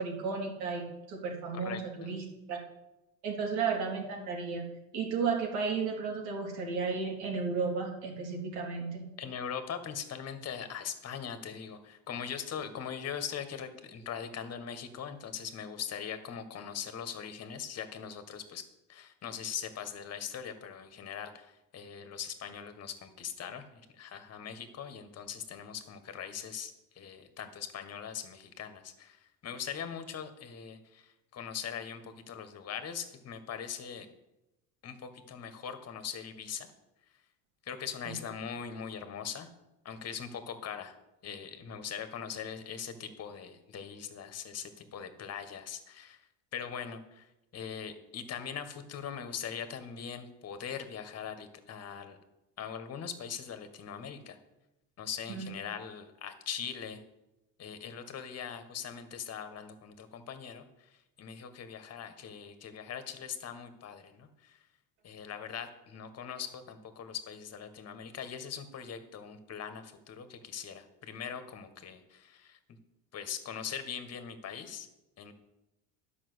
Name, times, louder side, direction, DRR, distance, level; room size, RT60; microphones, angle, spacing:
voice 1, 0.0-2.6 3.2-4.6 4.9-9.0 55.3-55.5, right 5 dB, 75° right, 0 dB, 3.7 m, -33 dB
voice 2, 1.5-2.1 9.2-18.6 18.9-34.1 34.8-36.7 37.6-39.5 39.8-40.9 41.2-46.3 46.5-52.2 52.6-54.4 55.0-57.0 57.6-64.6 65.0-72.6 73.1-74.9 75.2-75.3, left 7 dB, 40° left, 9 dB, 1.7 m, -41 dB
11.0 x 6.1 x 8.1 m, 0.94 s
supercardioid pair, 105°, 38 cm